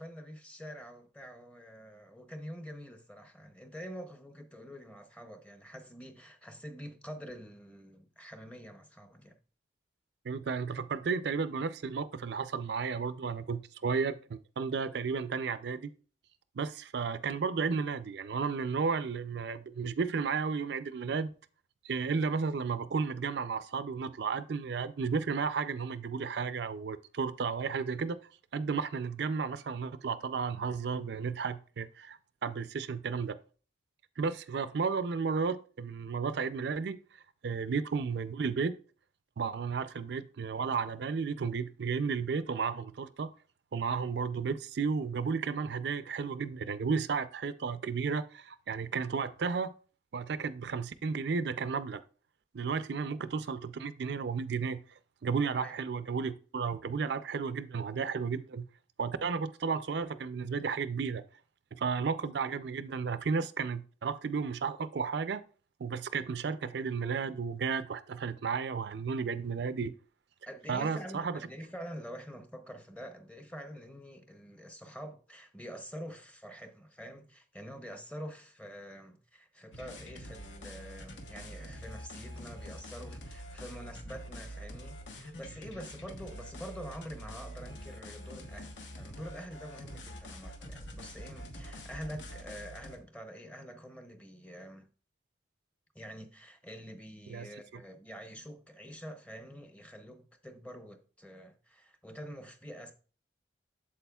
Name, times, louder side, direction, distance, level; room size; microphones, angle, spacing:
voice 1, 0.0-9.4 55.6-55.7 70.5-94.9 95.9-102.9, equal, 5° left, 0.7 m, -46 dB
voice 2, 10.2-15.9 16.6-21.3 21.8-28.2 28.5-33.4 34.2-37.0 37.4-38.8 39.4-43.3 43.7-49.7 50.1-52.0 52.5-58.6 59.0-61.2 61.7-65.4 65.8-69.9 70.7-71.4 97.3-97.5, right 5 dB, 65° right, 0.4 m, -33 dB
sound 1, 79.7-93.0, equal, 80° left, 1.2 m, -46 dB
8.4 x 7.4 x 2.3 m
head